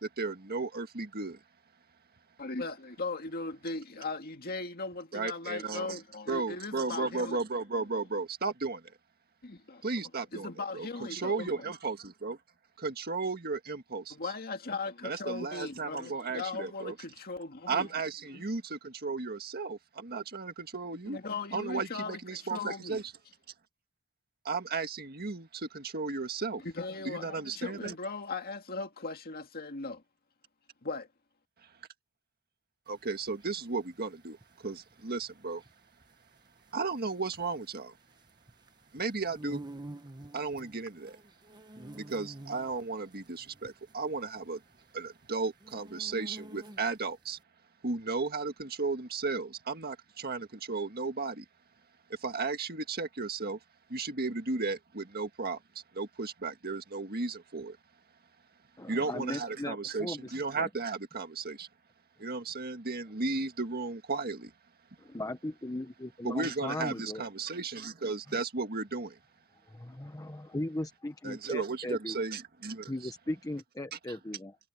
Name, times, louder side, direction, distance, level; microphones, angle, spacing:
voice 1, 0.0-1.4 5.1-6.0 6.3-8.9 9.8-12.4 12.8-14.3 15.0-16.9 17.7-21.2 21.5-23.1 24.4-26.6 27.0-27.9 32.9-35.6 36.7-38.0 38.9-39.6 40.3-41.2 42.0-44.6 44.9-47.4 47.8-51.4 52.1-53.6 53.9-55.6 55.9-57.8 58.9-61.7 62.2-64.5 66.2-69.2 71.2-73.1 73.9-74.2, right 4 dB, 45° right, 1.8 m, -35 dB
voice 2, 2.4-7.4 7.7-7.8 9.4-9.8 10.3-11.7 14.1-17.9 18.3-18.5 21.1-23.0 26.6-30.0 30.8-31.1, left 3 dB, 45° left, 2.0 m, -38 dB
sound 1, 32.9-47.1, right 1 dB, 20° right, 1.2 m, -49 dB
voice 3, 58.8-60.7 65.0-67.2 69.7-72.2 72.9-74.6, left 1 dB, 15° left, 0.9 m, -38 dB
head